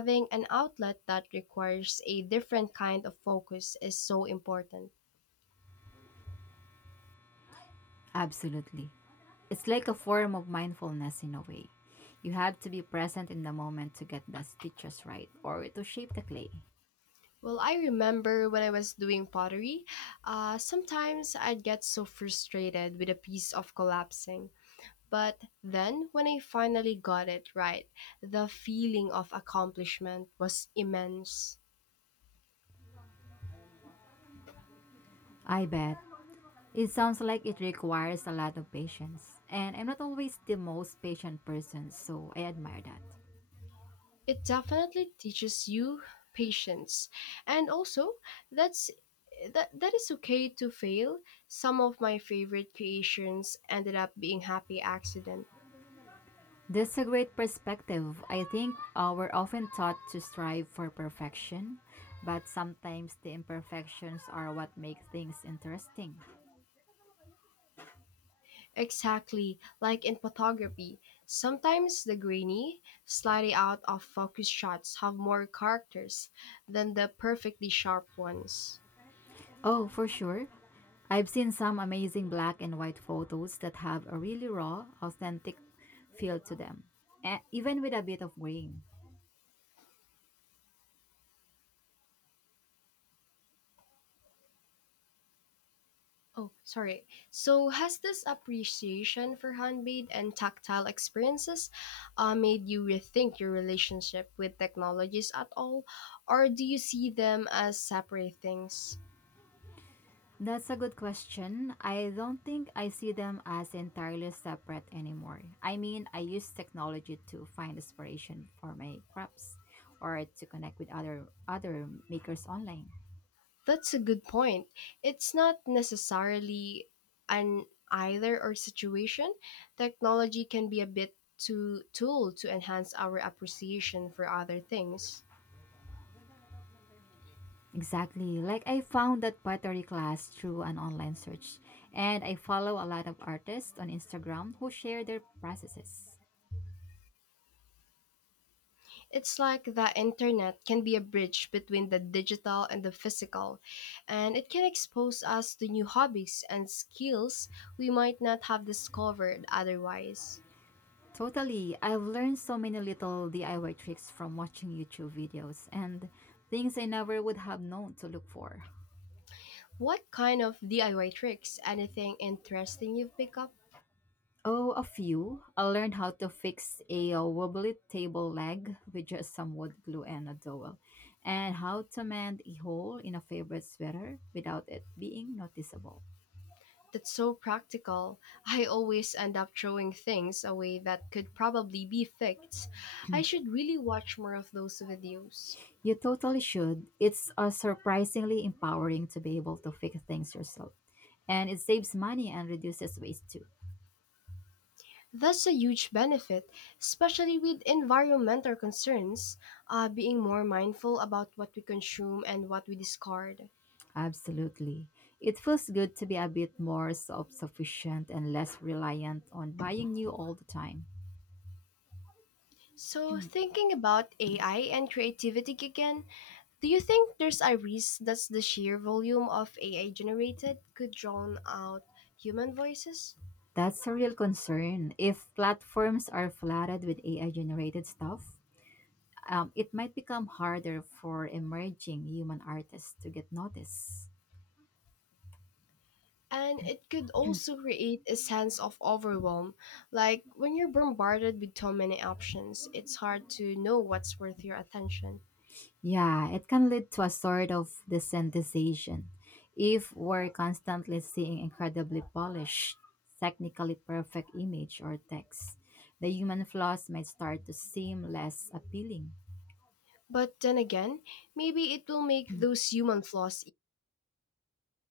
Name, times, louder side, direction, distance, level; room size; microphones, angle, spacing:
voice 1, 0.0-4.9 17.4-24.5 24.8-25.3 25.6-31.5 44.3-48.9 49.3-55.4 68.5-71.0 71.3-78.8 96.4-108.9 123.7-126.8 127.3-127.7 127.9-131.1 131.4-135.2 148.9-160.4 169.3-173.5 187.0-195.6 204.8-213.5 219.6-219.9 222.8-231.8 232.2-233.1 246.3-255.2 270.1-273.5, left 8 dB, 85° left, 0.4 m, -32 dB
voice 2, 8.1-8.9 9.3-11.6 11.9-16.5 32.9-33.0 33.3-39.2 39.5-43.1 55.5-66.4 67.8-67.9 79.0-86.8 87.2-88.8 109.8-109.9 110.4-119.3 119.7-122.9 136.1-136.6 136.9-137.0 137.7-145.6 146.5-146.6 161.0-168.7 174.4-185.9 193.0-193.2 195.5-200.7 201.0-203.4 213.9-214.9 215.2-220.8 223.1-223.3 233.6-238.2 239.2-243.7 246.6-246.7 247.2-247.4 252.6-252.9 255.0-255.1 255.5-262.8 263.2-269.1 272.3-272.4, left 2 dB, 10° left, 0.3 m, -36 dB
2.8 x 2.0 x 3.3 m
head